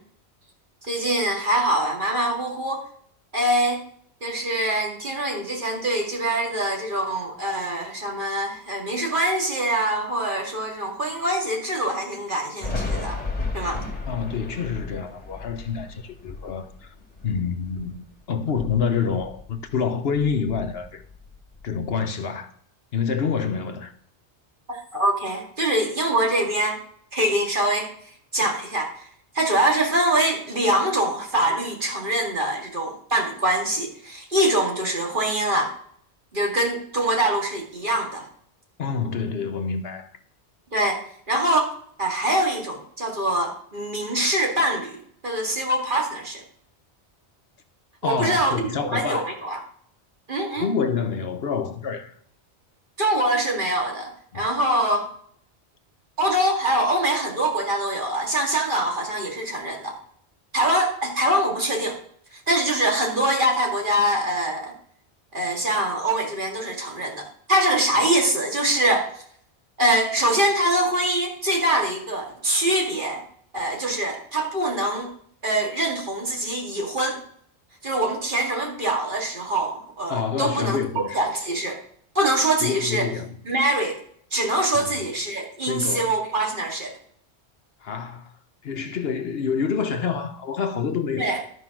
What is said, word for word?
最近还好吧，马马虎虎。哎，就是听说你之前对这边儿的这种呃什么呃民事关系啊，或者说这种婚姻关系的制度还挺感兴趣的，是吗？啊，对，确实是这样的，我还是挺感兴趣。比如说，嗯，呃，不同的这种除了婚姻以外的这种这种关系吧，因为在中国是没有的。OK，就是英国这边可以给你稍微讲一下，它主要是分为两种法律承认的这种伴侣关系，一种就是婚姻了，就是跟中国大陆是一样的，哦，对对，我明白。对，然后呃还有一种叫做民事伴侣，叫做 civil partnership，我不知哦，道对，小伙台湾有伴，没有啊？嗯嗯，中国应该没有，不知道我们这儿有。中国是没有的，然后欧洲还有欧美很多国家都有了，像香港好像也是承认的，台湾哎台湾我不确定，但是就是很多亚太国家，呃呃，像欧美这边都是承认的。它是个啥意思？就是呃，首先它跟婚姻最大的一个区别，呃，就是它不能呃认同自己已婚，就是我们填什么表的时候，呃，哦，都要都不能填未婚是吧？讲自己是，不能说自己是 已婚这样。married，只能说自己是 in single。civil partnership。啊，是是这个有有这个选项吗？我看好多都没有。对，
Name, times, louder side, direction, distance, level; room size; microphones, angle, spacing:
voice 1, 0.8-2.9 3.3-3.8 4.2-13.2 13.5-13.8 24.7-26.8 27.1-27.9 28.3-29.1 29.3-35.7 36.3-38.3 40.7-41.0 41.3-41.7 42.0-45.0 45.2-46.4 48.0-49.6 50.3-50.7 53.0-55.1 56.2-59.9 60.5-62.0 62.3-64.7 65.3-69.1 69.8-73.2 73.5-75.1 75.4-77.2 77.8-81.8 82.1-83.1 83.4-84.0 84.3-87.0 91.2-91.4, right 1 dB, 45° right, 2.4 m, -24 dB
Thunder, 12.6-18.1 18.4-19.9 20.1-21.9, left 3 dB, 35° left, 1.9 m, -34 dB
voice 2, 14.1-16.9 17.2-21.0 21.6-22.5 22.9-23.9 38.8-40.1 48.0-49.3 50.6-52.2 54.3-54.4 80.1-81.2 82.6-83.4 84.7-85.0 85.6-86.1 87.8-88.3 88.6-91.3, left 6 dB, 65° left, 1.0 m, -27 dB
12.0 x 5.3 x 6.0 m
omnidirectional pair, 1.2 m